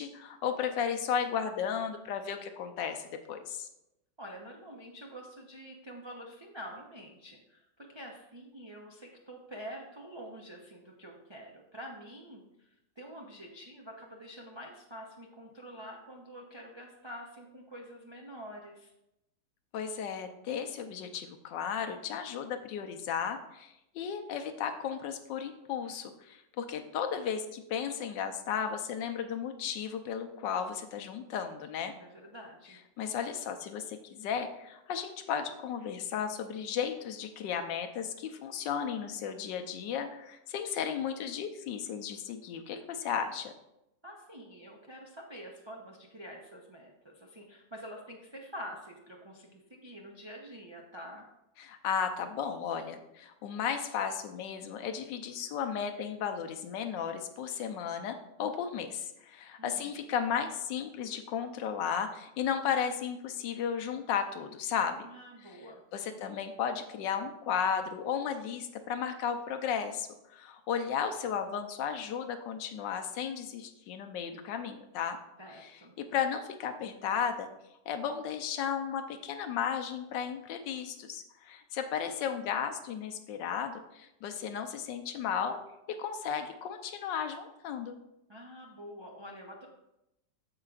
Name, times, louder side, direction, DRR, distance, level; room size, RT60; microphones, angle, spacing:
voice 1, 0.0-3.7 19.7-31.9 33.0-43.5 51.6-65.1 65.5-65.6 65.9-75.2 76.0-77.5 77.9-85.6 85.9-88.0, left 7 dB, 80° left, 6 dB, 1.4 m, -34 dB
voice 2, 4.2-12.7 13.0-18.9 32.0-32.8 44.0-51.2 59.6-59.9 65.0-66.2 75.4-75.9 88.3-89.7, equal, 35° right, -1 dB, 0.4 m, -47 dB
14.0 x 4.9 x 2.4 m, 0.88 s
omnidirectional pair, 2.0 m